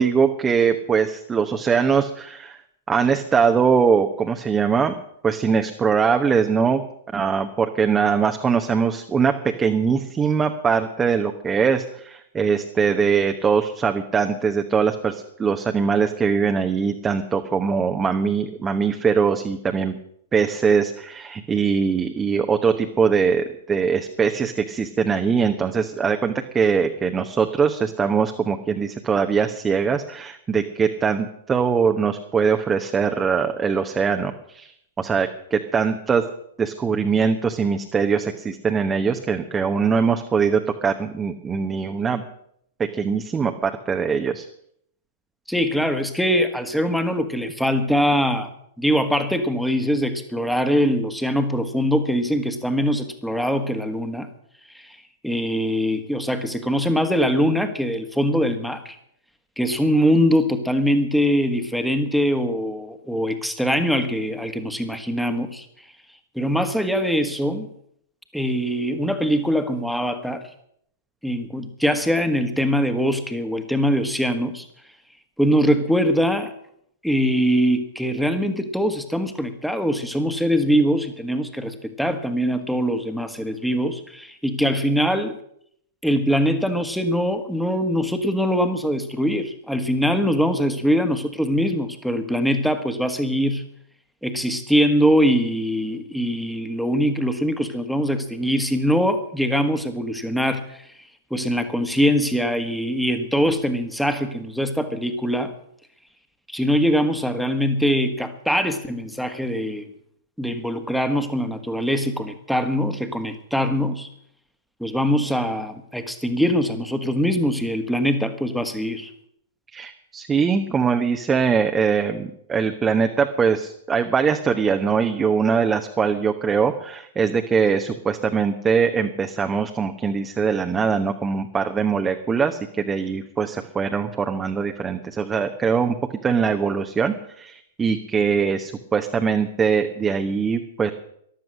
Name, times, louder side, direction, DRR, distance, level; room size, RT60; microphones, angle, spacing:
voice 1, 0.0-2.6 2.9-4.9 5.2-6.8 7.1-20.0 20.3-34.7 35.0-36.2 36.6-42.2 42.9-44.5 119.7-135.9 136.2-140.9, right 6 dB, 15° right, 5 dB, 1.1 m, -22 dB
voice 2, 45.5-48.5 48.8-54.3 54.7-55.0 55.2-59.0 59.6-65.7 66.4-67.7 68.3-70.4 71.2-74.7 75.4-76.5 77.0-85.3 86.0-93.6 94.2-100.8 101.3-105.5 106.5-109.9 110.4-114.1 114.8-119.1, equal, ahead, 8 dB, 1.6 m, -22 dB
14.0 x 12.5 x 6.4 m, 0.69 s
figure-of-eight pair, 105°, 0 cm